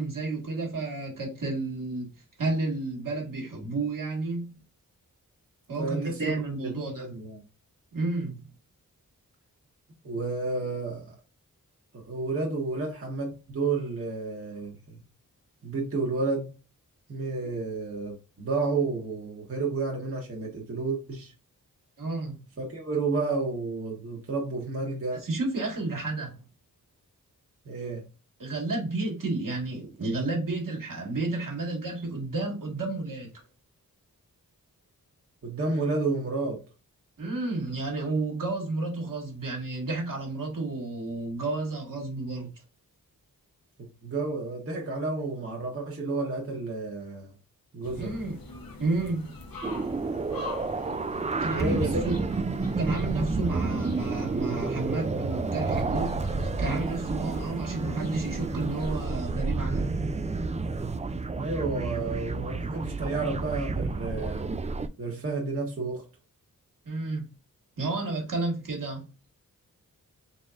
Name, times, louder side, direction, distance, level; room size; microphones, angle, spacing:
voice 1, 0.0-2.1 2.4-4.5 5.7-7.1 7.9-8.5 17.2-17.5 22.0-22.4 25.2-26.4 28.4-33.3 37.2-42.5 48.0-48.4 48.8-49.3 51.4-52.2 52.8-59.8 66.8-67.3 67.8-69.0, right 3 dB, 65° right, 1.7 m, -31 dB
voice 2, 5.8-6.3 6.6-7.4 10.0-11.2 11.9-15.0 15.6-16.5 17.1-21.3 22.6-25.3 27.6-28.0 35.4-36.6 43.8-47.3 47.7-48.1 51.5-52.1 61.3-64.5 65.0-66.0, right 3 dB, 40° right, 1.2 m, -31 dB
sound 1, 47.8-59.1, left 3 dB, 75° left, 1.2 m, -42 dB
sound 2, 49.6-64.9, right 3 dB, 20° right, 0.3 m, -30 dB
4.1 x 3.7 x 2.4 m
wide cardioid pair, 70°, 35 cm